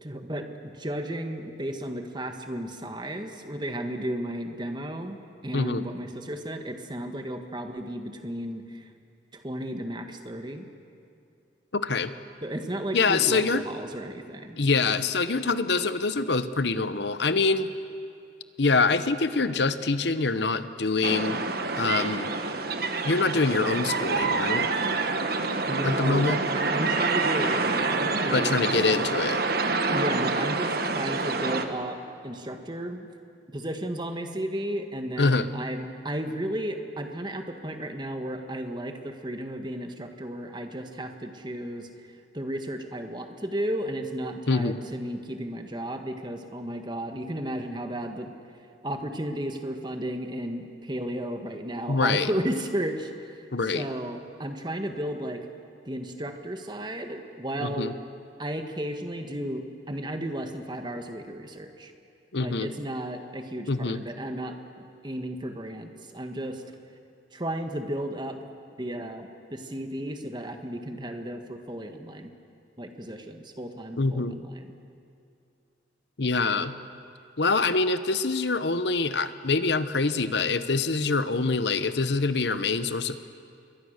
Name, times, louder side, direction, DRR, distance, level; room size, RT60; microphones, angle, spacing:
voice 1, 0.0-5.2 5.4-8.9 9.3-10.7 12.4-14.6 25.7-28.7 29.9-32.0 32.2-33.1 33.5-41.9 42.3-48.3 48.8-53.3 53.7-55.5 55.8-57.9 58.4-61.9 62.4-64.6 65.0-66.6 67.3-68.5 68.8-72.3 72.8-74.7, right 1 dB, 25° right, 6 dB, 1.5 m, -33 dB
voice 2, 11.7-12.1 12.9-13.6 14.6-17.7 18.6-21.4 21.8-22.3 23.0-24.7 25.8-26.4 28.3-29.4 35.2-35.5 44.5-44.8 51.9-52.3 53.5-53.8 57.6-57.9 62.3-62.7 63.7-64.0 74.0-74.3 76.2-76.7 77.4-83.2, left 3 dB, 65° left, 12 dB, 1.0 m, -25 dB
sound 1, 21.0-31.6, right 3 dB, 55° right, 1.3 m, -27 dB
27.5 x 22.5 x 6.6 m, 2.5 s
head